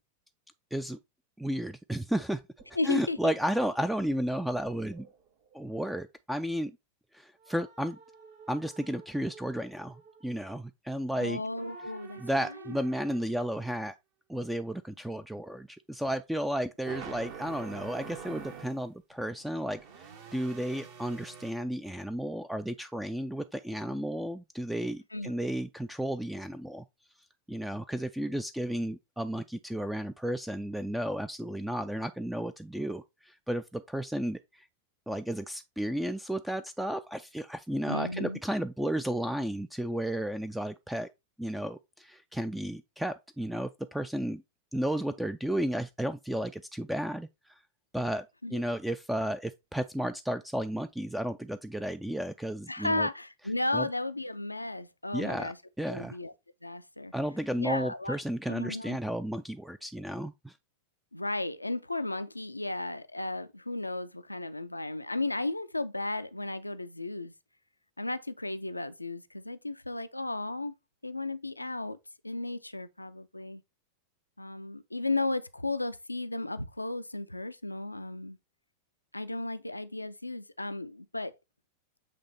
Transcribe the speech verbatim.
It's weird. Like, I don't I don't even know how that would work. I mean, for I'm I'm just thinking of Curious George right now, you know, and like that the man in the yellow hat was able to control George. So I feel like there's like I don't know. I guess it would depend on the person. Like, do they understand the animal? Are they trained with the animal? Do they can they control the animal? You know, because if you're just giving a monkey to a random person, then no, absolutely not. They're not going to know what to do. But if the person like is experienced with that stuff, I feel I- you know, I kind of it kind of blurs the line to where an exotic pet, you know, can be kept. You know, if the person knows what they're doing, I, I don't feel like it's too bad. But you know, if uh, if PetSmart starts selling monkeys, I don't think that's a good idea because you know, I No, don't. that would be a mess. Oh Yeah, gosh, that would yeah. be a disaster. I don't think a Yeah, normal like person can poor understand how a monkey. monkey works. You know? Right, and poor monkey, yeah, uh, who knows what kind of environment. I mean, I even feel bad when I go to zoos. I'm not too crazy about zoos because I do feel like, oh, they want to be out in nature, probably. Um, even though it's cool to see them up close and personal, um, I don't like the idea of zoos. Um, but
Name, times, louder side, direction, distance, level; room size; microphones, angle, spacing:
voice 1, 1.4-2.4 2.9-5.1 5.5-6.7 7.1-8.0 8.5-11.4 12.2-13.9 14.3-26.8 27.5-34.7 35.1-41.1 41.4-44.4 44.7-47.6 47.9-48.2 48.5-53.1 53.7-53.9 55.1-56.2 57.1-60.6, equal, 5° right, 0.4 m, -33 dB
sound 1, 2.6-3.1 3.5-3.6 4.7-5.6 7.4-10.5 11.6-13.4 16.9-18.8 19.1-21.5, right 7 dB, 50° right, 1.2 m, -47 dB
voice 2, 2.7-3.3 11.2-12.8 25.1-25.3 37.9-38.4 48.4-48.6 52.7-55.6 55.9-56.3 56.6-57.1 57.6-58.2 58.5-59.0 61.1-67.3 68.0-70.7 71.0-72.0 72.2-73.6 74.4-78.4 79.1-81.3, left 2 dB, 85° left, 0.4 m, -34 dB
7.7 x 3.2 x 4.0 m
figure-of-eight pair, 90°, 0 cm